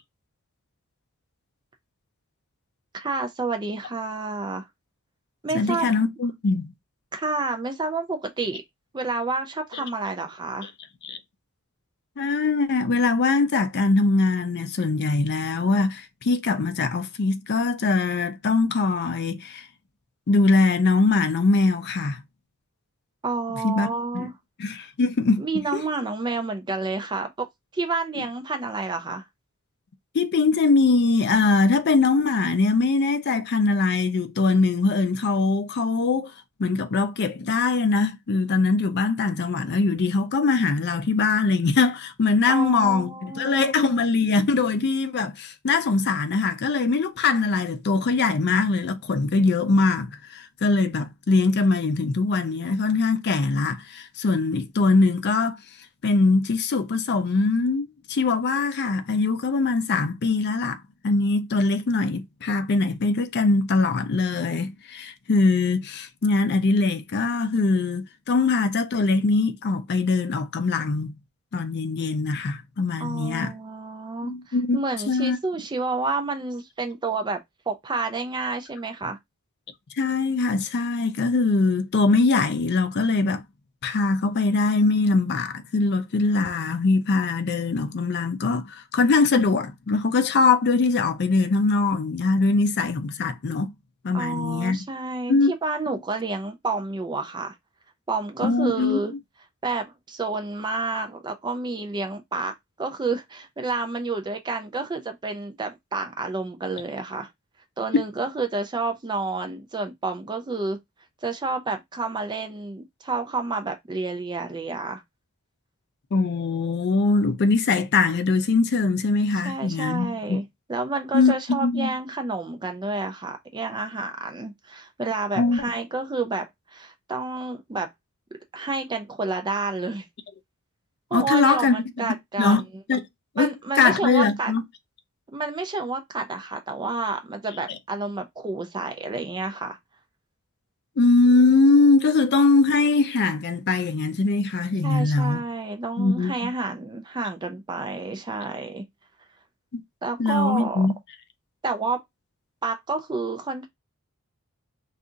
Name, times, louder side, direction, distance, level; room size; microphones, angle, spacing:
voice 1, 2.9-4.7 5.4-5.9 7.1-8.6 8.9-10.7 23.2-24.3 25.4-27.5 27.7-29.2 42.5-43.7 73.0-77.4 77.7-79.2 94.1-97.5 98.1-99.1 99.6-102.5 102.8-107.3 107.8-110.8 111.2-115.0 119.4-127.9 128.5-130.1 131.1-132.6 133.4-134.5 135.3-139.8 144.8-148.8 150.0-150.8 151.6-152.0 152.6-153.7, right 3 dB, 20° right, 0.4 m, -29 dB
voice 2, 5.5-6.7 11.0-11.2 12.2-19.7 20.3-22.2 23.6-24.3 24.6-25.4 25.7-25.8 30.1-36.3 36.6-55.6 56.0-71.1 71.5-73.5 74.2-74.8 75.1-75.4 80.0-83.4 83.8-93.7 94.0-94.8 95.3-95.5 98.4-99.0 107.9-108.0 116.1-120.4 121.1-121.9 125.4-125.6 131.1-132.6 132.9-133.0 133.4-134.6 141.0-145.4 146.0-146.3 149.7-149.8 150.2-150.9, left 3 dB, 50° left, 0.4 m, -22 dB
2.6 x 2.4 x 3.7 m
head